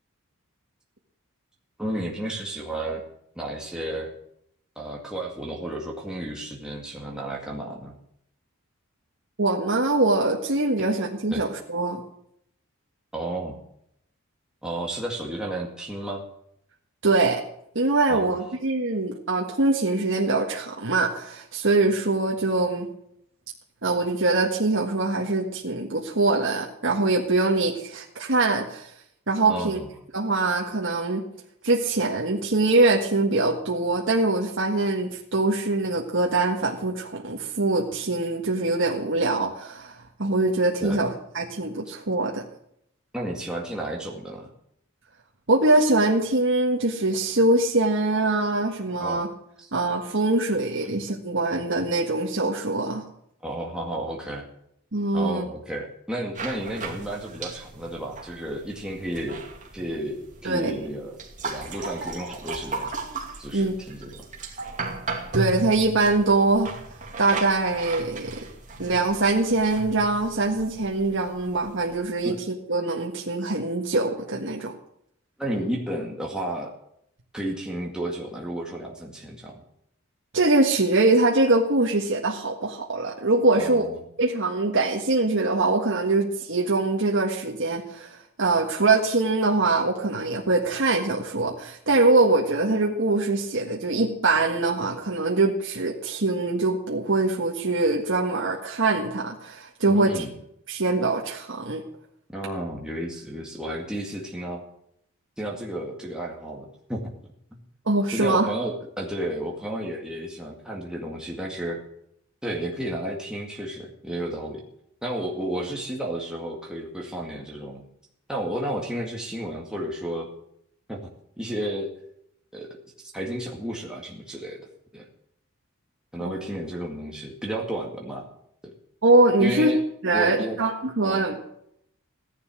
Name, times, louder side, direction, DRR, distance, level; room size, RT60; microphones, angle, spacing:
voice 1, 1.8-3.0 3.4-4.1 4.8-8.0 11.3-11.4 13.1-13.6 14.6-16.2 18.1-18.3 29.5-29.9 40.8-41.0 43.1-44.5 49.0-49.2 49.6-49.7 50.9-51.0 53.4-54.5 55.1-59.4 59.7-61.2 61.4-62.9 63.4-64.2 72.2-72.4 75.4-76.7 77.3-79.6 83.5-84.0 99.9-100.3 102.3-104.6 105.4-107.1 108.1-111.8 112.4-114.6 115.0-117.8 118.3-120.3 120.9-121.1 121.4-121.9 122.5-122.7 123.0-124.7 124.9-125.1 126.1-128.3 129.4-129.8 130.1-130.6 131.0-131.3, right 1 dB, 5° right, -2 dB, 2.1 m, -32 dB
voice 2, 9.4-12.0 17.0-17.4 17.8-22.9 23.8-28.9 29.3-29.8 30.1-31.2 31.6-42.4 45.5-49.3 49.7-53.0 54.9-55.4 60.4-60.8 63.5-63.8 65.3-66.8 67.2-68.4 68.8-72.4 72.7-74.7 80.3-83.9 84.2-100.2 100.7-101.8 107.9-108.5 129.0-129.8 130.0-131.4, right 2 dB, 60° right, -1 dB, 1.7 m, -23 dB
sound 1, 56.3-72.0, right 3 dB, 35° right, 2.5 m, -36 dB
16.0 x 11.0 x 6.3 m, 0.73 s
head